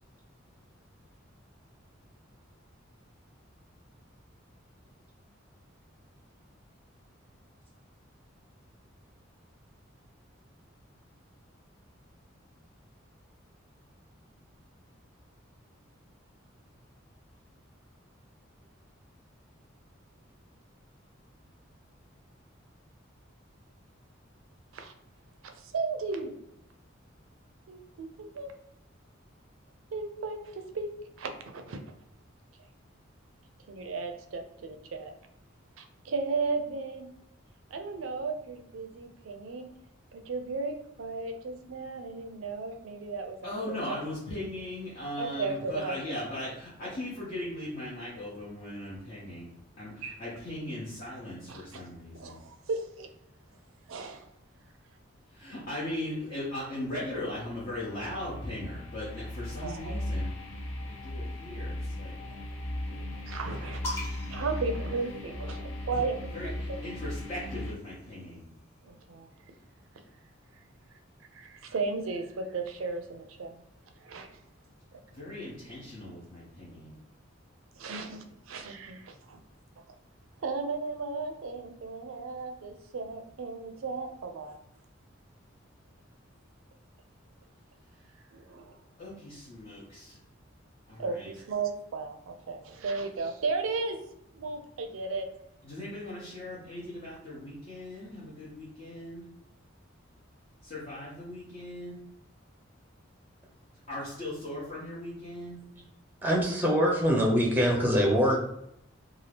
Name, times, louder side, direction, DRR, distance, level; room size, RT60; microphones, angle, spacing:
voice 1, 25.4-26.3 27.7-28.5 29.9-30.9 31.2-31.8 33.7-35.1 35.8-37.1 37.7-39.7 40.1-44.0 45.2-46.0 50.0-50.2 51.5-51.8 52.2-53.1 53.9-54.3 59.6-60.0 63.3-63.8 64.3-66.8 68.8-69.3 71.3-73.6 74.0-74.3 77.8-79.4 80.4-84.5 88.3-88.8 91.0-94.0 94.3-95.3, right 4 dB, 85° right, 6 dB, 0.5 m, -35 dB
voice 2, 43.4-52.4 55.3-60.4 60.9-62.1 62.9-63.3 66.3-66.5 66.8-68.4 75.1-76.9 89.0-90.2 90.9-91.3 95.6-99.2 100.6-102.0 103.9-105.6, left 1 dB, 40° left, -8 dB, 0.8 m, -39 dB
sound 1, 57.1-67.7, left 1 dB, 85° left, 0.6 m, -37 dB
sound 2, 63.8-65.6 66.8-68.4, left 1 dB, 15° left, 1.1 m, -42 dB
voice 3, 106.2-108.4, equal, 10° right, -1 dB, 0.6 m, -24 dB
2.7 x 2.3 x 3.3 m, 0.76 s
head